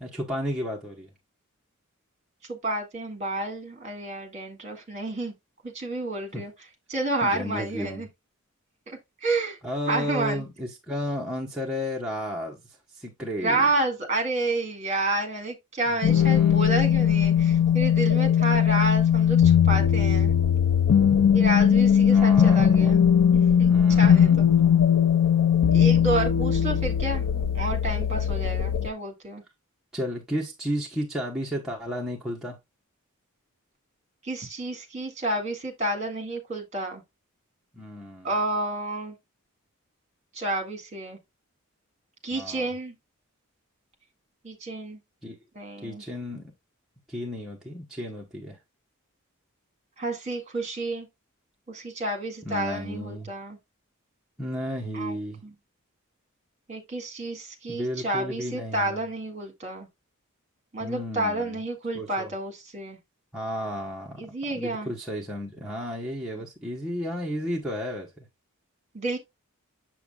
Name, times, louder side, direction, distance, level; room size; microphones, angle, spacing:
voice 1, 0.0-1.1 6.3-6.4 7.2-8.1 9.6-13.7 16.1-16.6 22.1-22.9 23.7-24.4 29.9-32.6 37.7-38.3 42.3-42.7 45.2-45.4 45.8-46.5 47.1-48.6 52.4-53.3 54.4-55.4 57.7-59.0 60.8-61.6 61.9-62.3 63.3-68.1, equal, ahead, 1.0 m, -33 dB
voice 2, 2.5-5.3 5.6-6.5 6.9-8.1 9.2-9.6 9.9-10.4 13.4-20.3 21.3-23.0 23.3-24.5 25.7-29.4 34.2-37.0 38.2-39.2 40.3-41.2 42.2-42.9 44.4-45.0 45.6-46.0 50.0-51.1 51.7-53.6 54.9-55.2 55.4-55.5 56.7-59.9 60.7-63.0 64.2-64.9 68.9-69.2, right 2 dB, 30° right, 1.9 m, -30 dB
sound 1, 16.0-28.9, left 8 dB, 85° left, 0.4 m, -20 dB
7.1 x 6.9 x 2.3 m
head